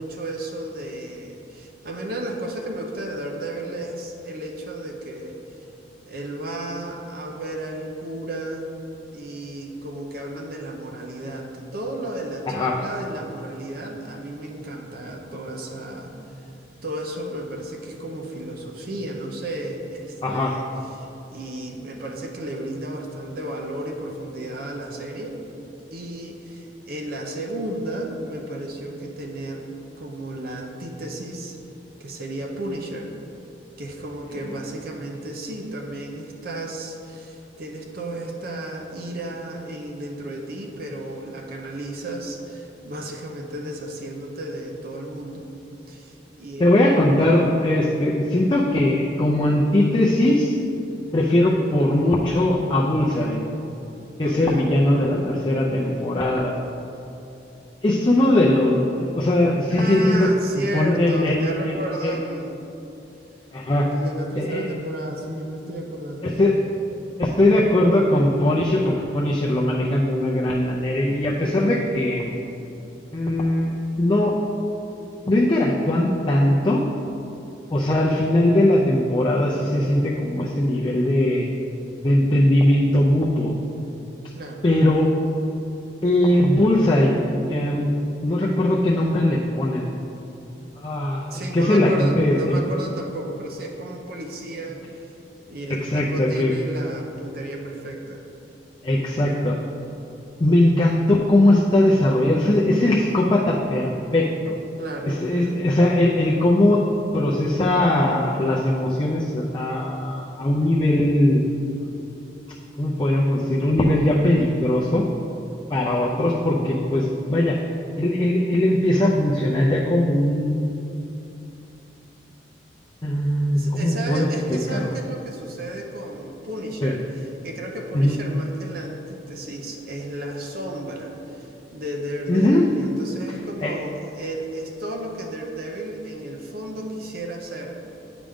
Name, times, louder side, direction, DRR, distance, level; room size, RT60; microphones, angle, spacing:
voice 1, 0.0-5.4 6.0-8.7 9.1-16.1 16.8-20.6 20.9-25.4 25.9-29.7 30.0-31.6 32.0-33.1 33.8-45.5 45.9-46.7 54.2-54.7 59.7-62.5 63.9-66.6 84.3-84.7 91.3-94.8 95.5-98.2 104.8-105.1 123.5-127.0 127.4-137.7, right 1 dB, 55° right, 1 dB, 0.7 m, -33 dB
voice 2, 20.2-20.5 46.6-50.5 51.1-53.4 54.2-56.5 57.8-62.2 63.5-63.9 64.4-64.7 66.2-66.6 67.2-72.3 73.1-73.7 74.0-74.4 75.3-76.8 77.7-81.5 82.0-83.5 84.6-85.1 86.0-87.2 87.5-87.9 88.2-89.9 90.8-92.6 95.7-96.5 98.8-99.6 100.4-104.6 105.1-106.8 107.1-111.4 112.8-115.1 115.7-117.6 118.0-120.7 123.0-124.9 126.8-126.9 127.9-128.1 132.3-132.6 133.6-133.7, left 1 dB, 25° left, -3 dB, 0.5 m, -20 dB
8.8 x 5.0 x 3.5 m, 2.9 s
head